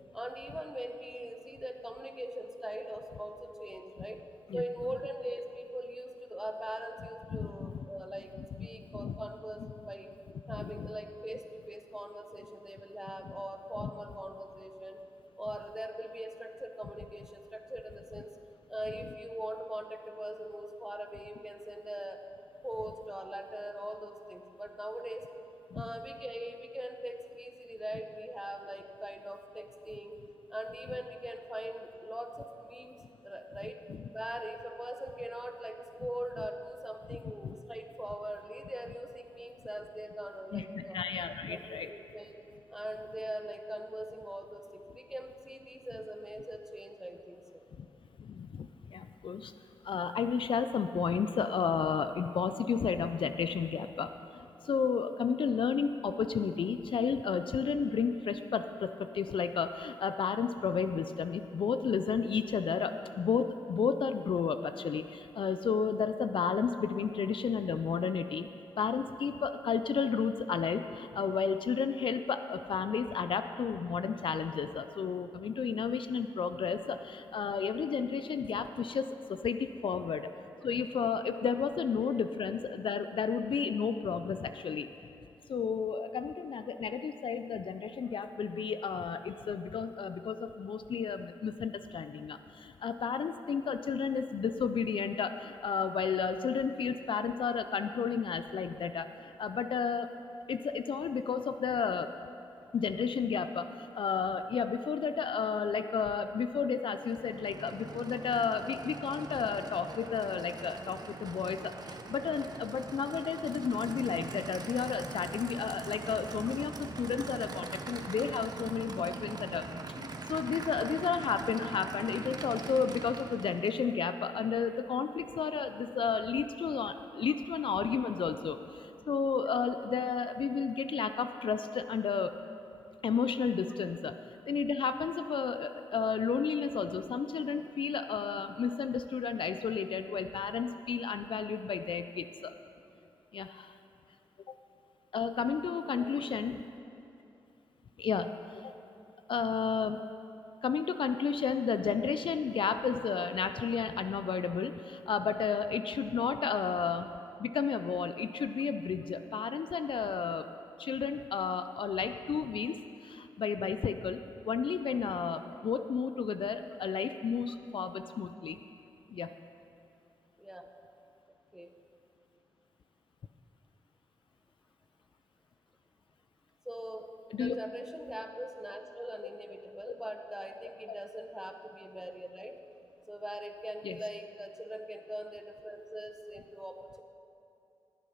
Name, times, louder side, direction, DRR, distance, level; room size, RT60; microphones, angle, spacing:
voice 1, 0.1-4.2 4.5-8.3 8.6-10.1 10.5-15.0 15.4-18.3 18.7-22.2 22.6-25.3 25.7-30.2 30.5-33.8 34.1-41.0 41.5-42.4 42.7-47.6 145.9-146.2 156.5-156.6 170.4-170.7 171.5-171.7 176.6-182.6 183.1-187.0, equal, 5° right, 4 dB, 1.3 m, -41 dB
voice 2, 7.3-7.7 8.6-9.1 10.5-10.9 13.8-13.9 25.7-25.9 33.9-34.1 37.4-37.6 40.5-41.9 47.8-47.9 48.2-49.5 49.8-68.5 68.8-80.3 80.6-84.9 85.5-100.1 100.5-102.1 102.7-132.4 133.0-134.1 134.5-142.5 143.3-143.7 145.1-146.6 148.0-148.7 149.3-150.0 150.6-157.1 157.4-160.5 160.8-168.6 169.1-169.3 177.3-177.5 183.8-184.0, left 6 dB, 65° left, 10 dB, 0.4 m, -32 dB
Aircraft / Idling, 107.0-123.9, right 3 dB, 45° right, 1.0 m, -43 dB
14.0 x 8.3 x 5.6 m, 2.7 s
cardioid pair, 50°, 9 cm